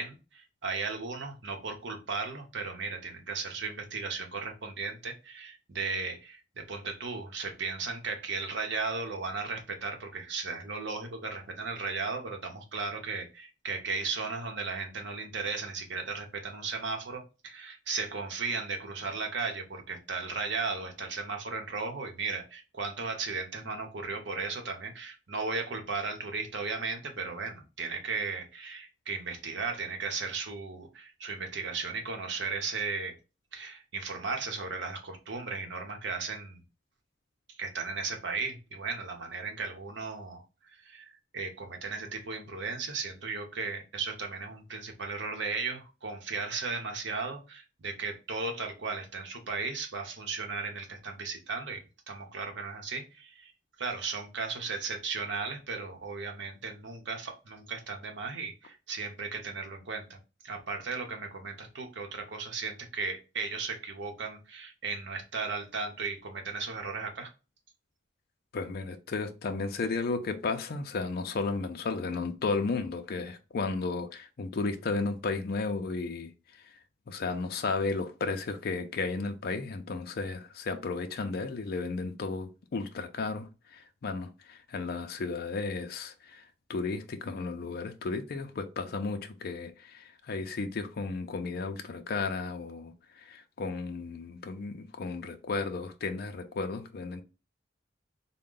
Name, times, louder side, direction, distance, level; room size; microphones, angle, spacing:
voice 1, 0.0-33.2 33.5-36.6 37.5-53.5 53.8-60.2 60.4-67.3, right 4 dB, 70° right, 0.9 m, -36 dB
voice 2, 68.5-76.8 77.1-97.2, left 4 dB, 55° left, 0.4 m, -34 dB
3.7 x 2.2 x 3.7 m
head